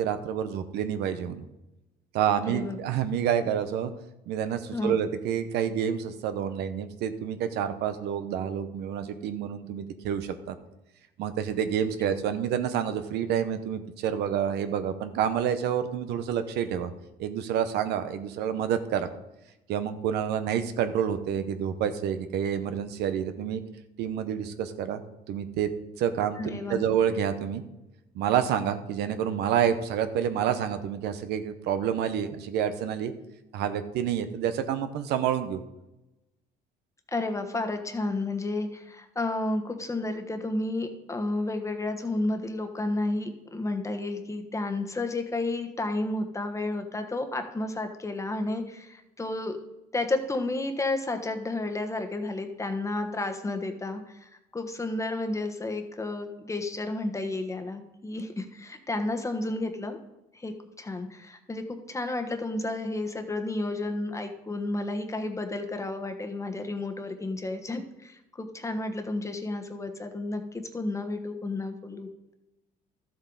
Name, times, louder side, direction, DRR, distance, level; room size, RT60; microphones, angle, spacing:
voice 1, 0.0-1.4 2.1-3.9 4.3-10.6 11.2-16.9 17.2-19.1 19.7-23.6 24.0-25.0 25.3-25.7 26.0-27.6 28.1-33.1 33.5-35.6, right 9 dB, 80° right, 10 dB, 0.9 m, -28 dB
voice 2, 2.5-2.8 4.7-4.9 26.4-26.8 37.1-49.6 49.9-60.0 60.3-72.3, left 2 dB, 15° left, 6 dB, 1.2 m, -31 dB
12.5 x 7.8 x 4.0 m, 0.96 s
cardioid pair, 110°, 17 cm